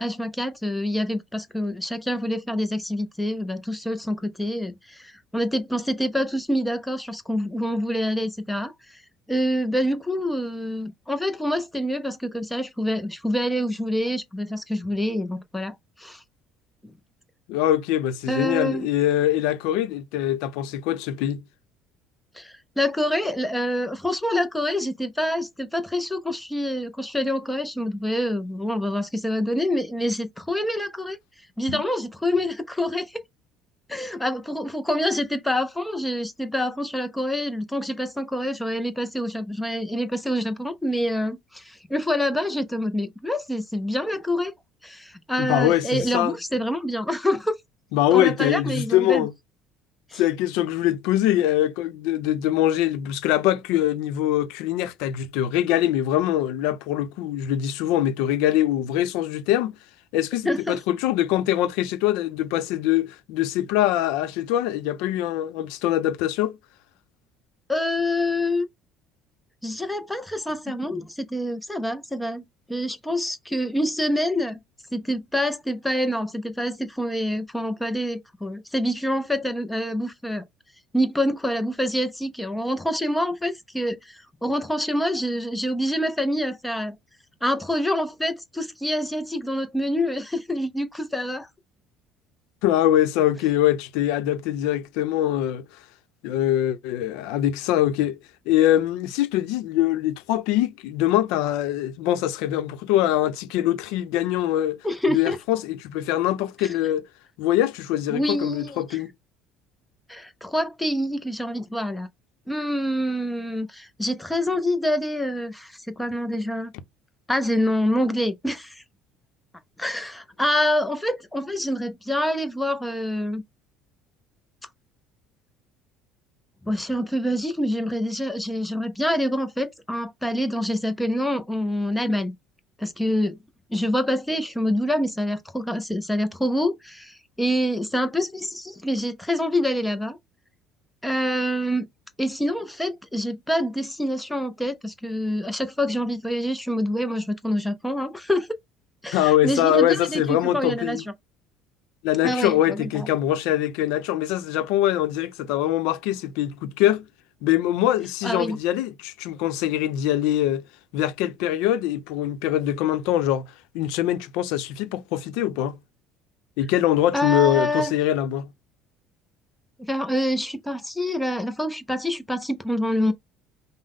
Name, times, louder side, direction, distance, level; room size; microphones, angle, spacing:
voice 1, 0.0-8.7 9.3-16.2 18.3-18.9 22.3-31.2 31.6-33.2 33.9-44.5 44.8-47.6 48.1-49.3 50.1-50.2 60.4-60.8 67.7-68.7 69.6-72.4 72.7-74.6 74.9-80.4 80.9-87.0 87.4-91.5 104.8-105.4 108.1-109.0 110.1-112.1 112.5-116.7 117.3-118.8 119.8-123.4 126.7-132.3 132.8-133.4 133.7-140.2 141.0-141.9 142.2-148.5 149.0-151.0 152.2-153.1 158.2-158.6 167.1-167.9 169.8-173.1, equal, 5° left, 0.5 m, -26 dB
voice 2, 17.5-21.4 31.7-31.8 45.4-46.4 47.9-49.3 50.2-59.8 60.1-66.6 92.6-95.6 96.2-98.2 98.5-104.8 105.1-107.0 107.4-109.1 149.1-151.0 152.0-157.0 157.4-160.6 160.9-163.4 163.7-165.8 166.6-168.5, left 12 dB, 75° left, 0.7 m, -23 dB
5.5 x 2.1 x 3.6 m
cardioid pair, 180°, 0 cm